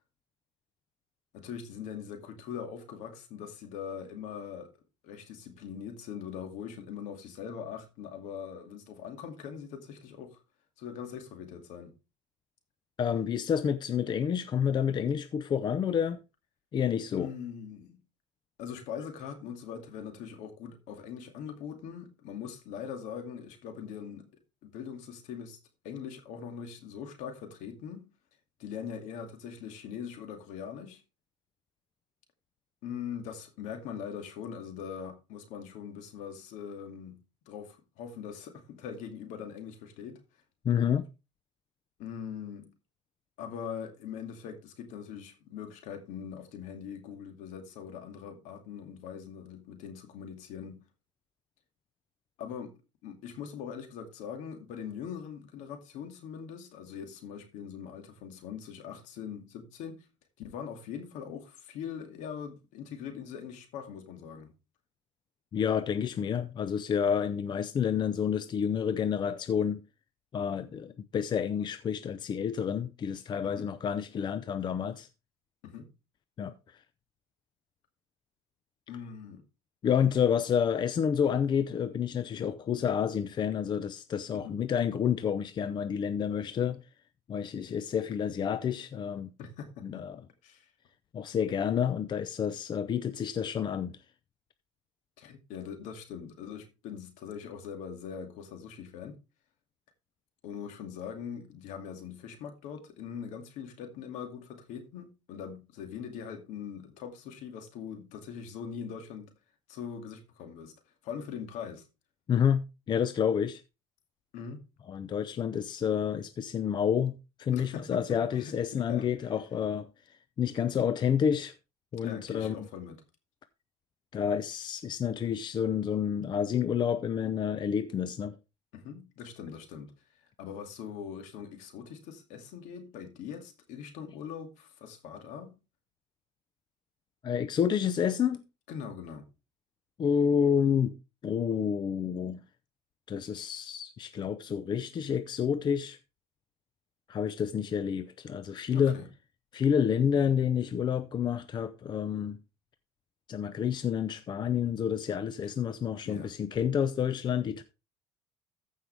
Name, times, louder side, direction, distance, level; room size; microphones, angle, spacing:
voice 1, 1.3-4.7 5.0-10.4 10.8-11.9 17.1-18.0 18.6-24.3 24.6-25.6 25.8-28.1 28.6-31.0 32.8-40.2 42.0-42.7 43.4-50.8 52.4-52.7 53.0-60.1 60.4-64.5 73.4-73.7 75.6-75.9 78.9-79.4 84.4-84.6 89.4-90.0 90.4-90.7 95.2-99.2 100.4-109.3 109.7-110.7 111.0-111.9 114.3-114.6 117.5-119.1 122.0-123.0 128.7-129.9 130.4-135.6 138.7-139.2 148.7-149.1 155.4-155.5 156.0-156.3, left 7 dB, 75° left, 2.4 m, -42 dB
voice 2, 13.0-16.2 16.7-17.3 40.6-41.1 65.5-69.8 70.3-75.1 76.4-76.5 79.8-86.8 87.3-89.3 89.8-90.2 91.1-93.9 112.3-113.6 114.9-117.1 117.4-119.9 120.4-121.5 121.9-122.6 124.1-128.3 137.2-138.4 140.0-141.0 141.2-142.4 143.1-146.0 147.1-149.0 149.5-152.4 153.3-157.6, left 8 dB, 35° left, 0.6 m, -29 dB
14.5 x 5.6 x 3.4 m
cardioid pair, 115°, 13 cm